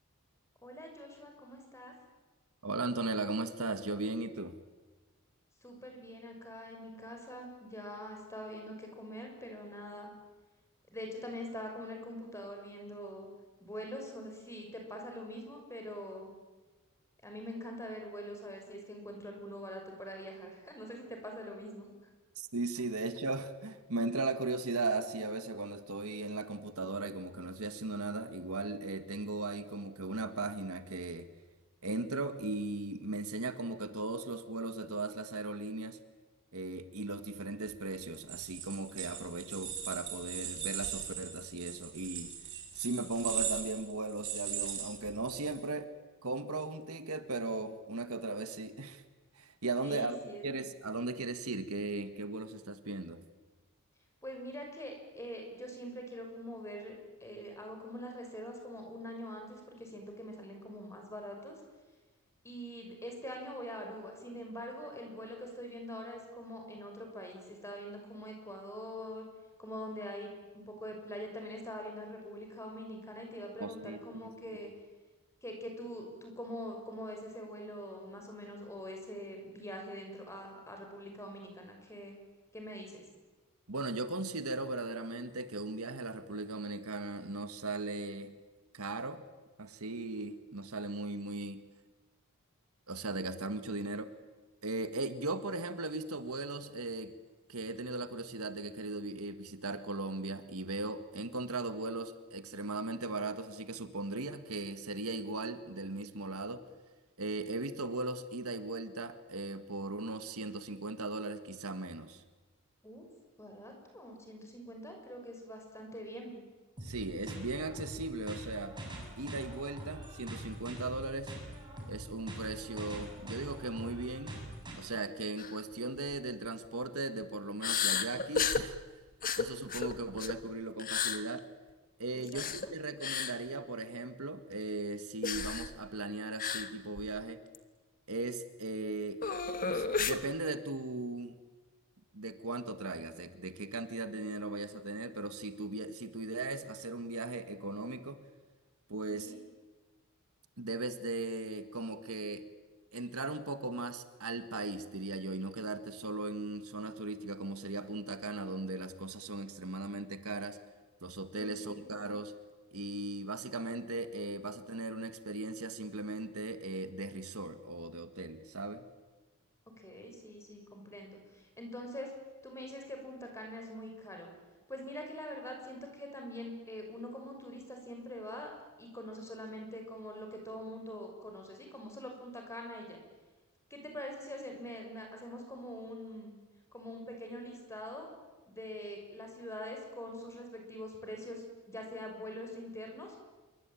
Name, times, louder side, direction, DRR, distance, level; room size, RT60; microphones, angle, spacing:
voice 1, 0.6-1.9 5.6-10.1 10.9-13.3 13.6-16.3 17.2-21.9 49.8-50.4 54.2-61.6 62.4-69.2 69.6-74.7 75.4-82.2 82.5-83.0 112.8-113.0 113.4-116.4 132.1-132.4 149.1-149.4 161.4-161.9 169.8-172.1 172.4-174.3 174.7-178.5 178.8-183.0 183.7-186.3 186.7-188.1 188.5-193.2, equal, 15° left, 3 dB, 6.4 m, -44 dB
voice 2, 2.6-4.6 22.4-31.3 31.8-36.0 36.5-42.3 42.7-45.9 46.2-49.0 49.4-50.2 50.4-53.2 73.6-74.6 83.7-88.3 88.7-89.2 89.6-91.6 92.9-94.1 94.6-97.1 97.5-106.6 107.2-112.2 116.8-118.8 119.2-121.3 121.9-124.3 124.8-128.8 129.4-131.4 132.0-137.4 138.1-139.2 139.7-141.4 142.1-148.2 148.9-149.3 150.6-152.4 152.9-160.6 161.0-162.3 162.7-168.9, right 2 dB, 75° right, 10 dB, 1.7 m, -37 dB
sound 1, 38.1-45.6, right 9 dB, 55° right, 6.3 m, -39 dB
sound 2, 116.8-124.8, right 1 dB, 20° right, 7.1 m, -45 dB
sound 3, 125.4-125.6 126.0-126.1 127.6-128.7 129.2-130.4 130.8-131.2 132.3-132.7 133.0-133.3 135.2-135.7 136.4-136.7 137.0-137.1 137.5-137.6 139.2-140.2, left 6 dB, 40° left, 1.5 m, -32 dB
27.5 x 23.5 x 9.2 m, 1.2 s
head